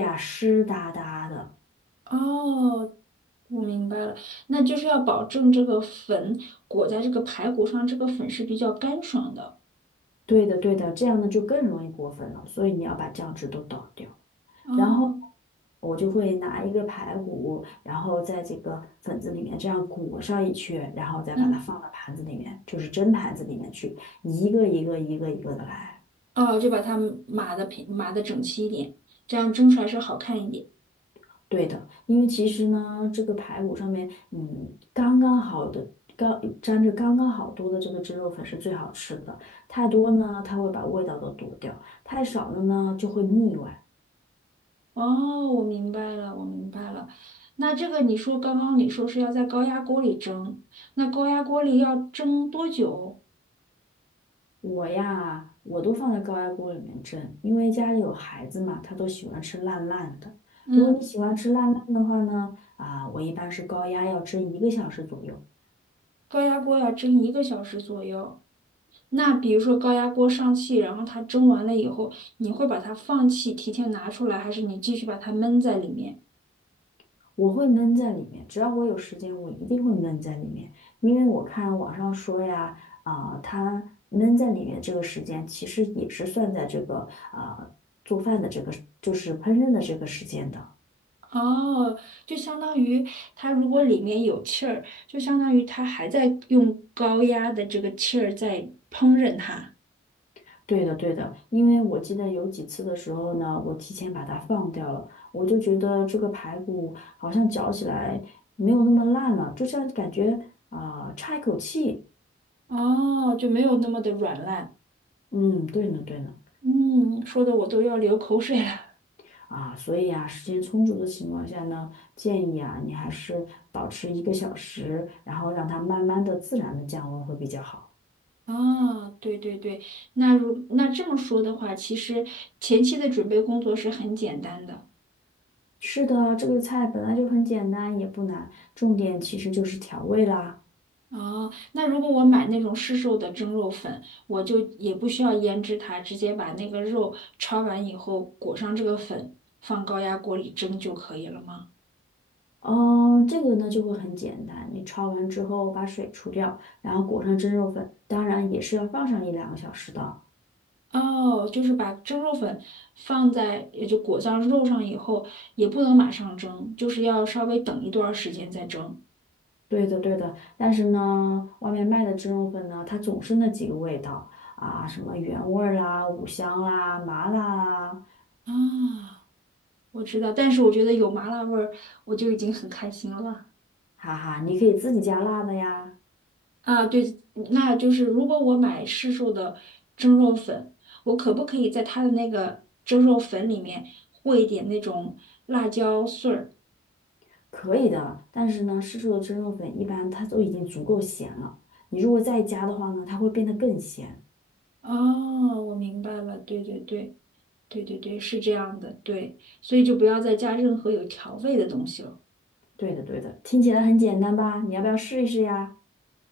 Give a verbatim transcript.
呀，湿哒哒的。哦，我明白了，那就是要保证这个粉裹在这个排骨上，这个粉是比较干爽的。对的，对的，这样呢就更容易裹粉了，所以你要把酱汁都倒掉。然后哦，我就会拿一个排骨，然后在这个粉子里面这样裹上一圈，然后再把它嗯，放到盘子里面，就是蒸盘子里面去，一个一个一个一个的来。哦，就把它码的平码的整齐一点，这样蒸出来是好看一点。对的，因为其实呢，这个排骨上面，嗯，刚刚好的，刚沾着刚刚好多的这个蒸肉粉是最好吃的。太多呢，它会把味道都躲掉；太少了呢，就会腻歪。哦，我明白了，我明白了。那这个你说刚刚你说是要在高压锅里蒸，那高压锅里要蒸多久？我呀，我都放在高压锅里面蒸，因为家里有孩子嘛，他都喜欢吃烂烂的。如果你嗯，喜欢吃烂烂的话呢，啊，我一般是高压要蒸一个小时左右。高压锅要蒸一个小时左右。那比如说高压锅上气，然后它蒸完了以后，你会把它放气，提前拿出来，还是你继续把它焖在里面？我会闷在里面，只要我有时间，我一定会闷在里面，因为我看网上说呀，啊、它闷在里面这个时间其实也是算在这个啊、做饭的这个就是烹饪的这个时间的。哦，就相当于它如果里面有气儿，就相当于它还在用高压的这个气儿在烹饪它。对的，对的，因为我记得有几次的时候呢，我提前把它放掉了，我就觉得这个排骨好像嚼起来没有那么烂了，就像感觉啊、差一口气。哦，就没有那么的软烂。嗯，对呢，对呢。嗯，说的我都要流口水了。啊，所以啊，时间充足的情况下呢，建议啊，你还是保持一个小时，然后让它慢慢的、自然的降温会比较好。啊，对对对，那如那这么说的话，其实前期的准备工作是很简单的。是的，这个菜本来就很简单，也不难，重点其实就是调味啦。哦，那如果我买那种市售的蒸肉粉，我就也不需要腌制它，直接把那个肉焯完以后裹上这个粉，放高压锅里蒸就可以了吗？嗯，这个呢就会很简单，你焯完之后把水除掉，然后裹上蒸肉粉，当然也是要放上一两个小时的。哦，就是把蒸肉粉放在，也就裹上肉上以后，也不能马上蒸，就是要稍微等一段儿时间再蒸。对的，对的，但是呢，外面卖的蒸肉粉呢，它总是那几个味道啊，什么原味儿啦、五香啦、麻辣啦。啊，我知道，但是我觉得有麻辣味儿，我就已经很开心了。哈哈，你可以自己加辣的呀。啊，对，那就是如果我买市售的蒸肉粉，我可不可以在它的那个蒸肉粉里面和一点那种辣椒碎儿？可以的，但是呢，市售的蒸肉粉一般它都已经足够咸了，你如果再加的话呢，它会变得更咸。哦，我明白了，对对对，对对对，是这样的，对，所以就不要再加任何有调味的东西了。对的，对的，听起来很简单吧？你要不要试一试呀？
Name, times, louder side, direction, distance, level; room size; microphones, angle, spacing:
voice 1, 0.0-1.5 10.3-14.1 14.8-15.1 15.8-26.0 31.5-35.9 36.2-43.8 54.6-60.3 60.8-62.5 62.8-65.4 77.4-83.8 84.1-87.7 88.1-90.7 100.5-108.3 108.6-110.5 110.7-112.0 115.3-116.3 119.3-127.9 135.8-140.6 152.6-160.2 169.7-178.0 184.0-185.9 197.5-201.5 201.9-204.2 212.8-215.7, left 2 dB, 40° left, 0.4 m, -26 dB
voice 2, 2.1-2.9 3.5-9.5 14.6-15.2 21.3-21.6 26.4-28.9 29.3-30.6 45.0-47.3 47.6-53.1 60.7-61.0 66.3-68.3 69.1-76.1 91.3-99.7 112.7-114.7 116.6-118.9 128.5-134.8 141.1-149.3 149.6-151.6 160.9-169.0 178.5-179.2 179.9-183.4 186.7-192.6 192.9-194.0 194.2-195.1 195.5-196.4 204.8-207.1 207.7-209.3 209.6-212.1, right 1 dB, 45° right, 0.5 m, -24 dB
2.3 x 2.2 x 2.5 m
head